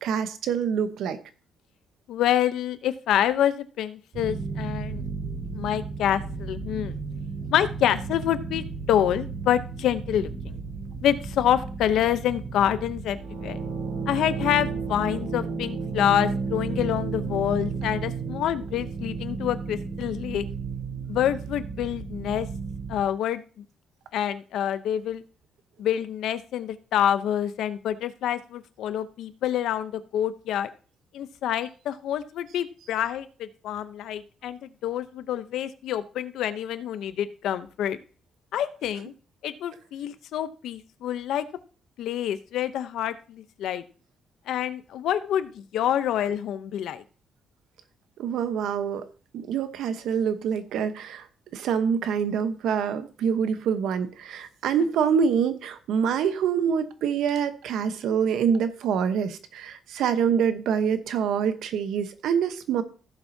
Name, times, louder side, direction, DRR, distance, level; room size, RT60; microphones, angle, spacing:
voice 1, 0.0-1.2 48.2-49.0 49.3-51.3 51.5-62.8, right 7 dB, 85° right, 10 dB, 1.0 m, -25 dB
voice 2, 2.1-5.0 5.5-6.9 7.5-10.6 11.0-13.6 14.1-20.4 21.1-22.5 22.9-23.6 24.1-25.2 25.8-30.7 31.1-38.0 38.5-39.1 39.4-41.5 42.0-43.8 44.5-47.0, left 10 dB, 85° left, 12 dB, 0.7 m, -27 dB
sound 1, 4.1-23.0, right 4 dB, 70° right, 3.5 m, -33 dB
15.5 x 7.2 x 2.8 m, 0.36 s
cardioid pair, 140°, 0 cm